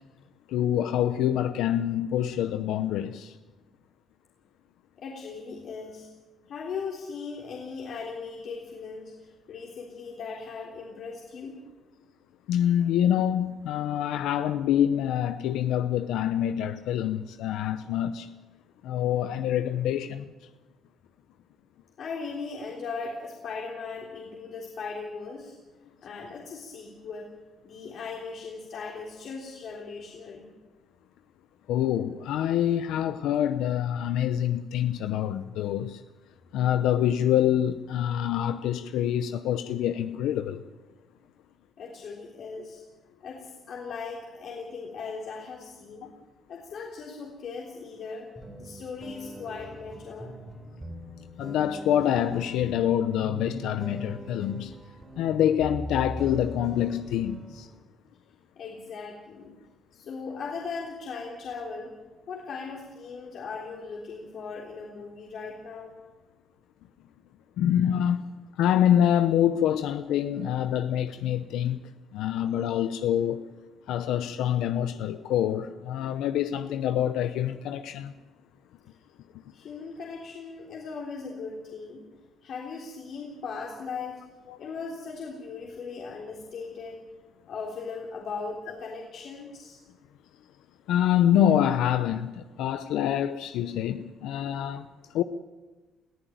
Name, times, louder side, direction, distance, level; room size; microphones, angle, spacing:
voice 1, 0.5-3.4 12.5-18.3 18.8-20.2 31.7-36.0 36.5-40.6 51.4-54.7 55.2-57.7 67.6-68.2 68.6-73.4 73.9-78.1 84.5-84.7 90.9-94.9 95.1-95.2, left 10 dB, 85° left, 0.8 m, -26 dB
voice 2, 5.0-6.1 6.5-11.6 22.0-25.6 26.0-27.3 27.6-30.5 41.8-42.8 43.2-46.1 46.5-48.3 48.6-50.3 58.6-59.5 59.9-61.9 62.3-65.9 79.5-82.0 82.4-84.2 84.6-87.0 87.5-89.8, left 4 dB, 60° left, 3.6 m, -38 dB
sound 1, 48.4-57.8, right 1 dB, 10° right, 3.9 m, -41 dB
21.0 x 14.5 x 9.3 m
cardioid pair, 115°, 0 cm